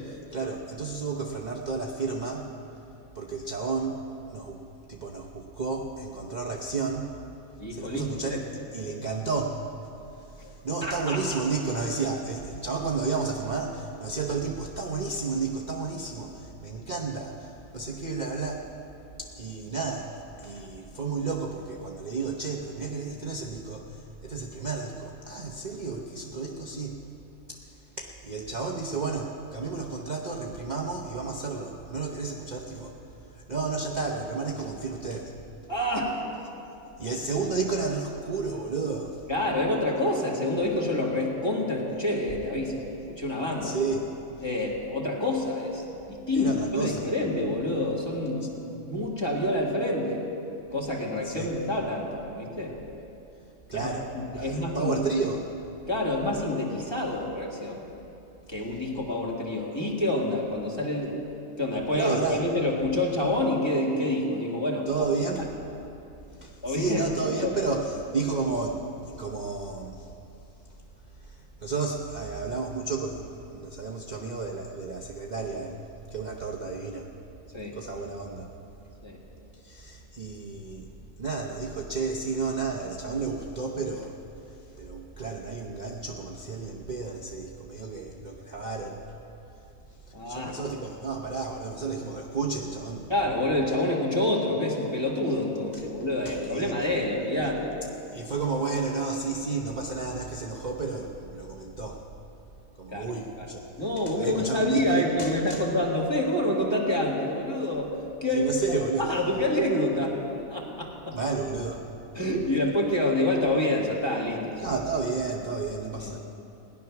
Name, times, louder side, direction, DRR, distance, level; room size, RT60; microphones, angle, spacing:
voice 1, 0.0-2.5 3.1-4.0 4.3-4.6 4.9-7.1 7.7-8.4 8.7-9.6 10.2-18.7 19.2-27.0 27.5-32.9 33.3-35.3 37.0-39.2 43.6-44.1 46.3-47.1 51.2-51.5 53.7-55.5 61.9-62.4 64.9-65.5 66.4-70.1 71.2-75.8 76.1-77.2 77.7-78.5 79.6-80.9 81.2-84.2 84.5-89.0 90.3-93.1 96.2-96.7 98.1-102.1 102.8-103.6 104.1-105.6 108.3-109.1 111.1-111.8 114.6-116.2, right 4 dB, 35° right, -1 dB, 0.9 m, -32 dB
voice 2, 7.6-8.4 10.4-10.5 10.8-11.4 35.7-36.1 39.3-43.8 44.4-50.2 50.7-52.8 53.7-55.0 55.9-57.8 58.5-61.2 61.6-65.1 65.4-65.5 66.6-67.6 77.5-77.8 79.0-79.2 90.1-90.5 93.1-97.8 102.9-103.1 103.4-107.9 108.2-108.5 109.0-110.2 110.5-111.2 112.1-114.7 116.0-116.2, left 1 dB, 20° left, -3 dB, 2.0 m, -28 dB
17.5 x 11.0 x 5.9 m, 2.9 s
omnidirectional pair, 1.5 m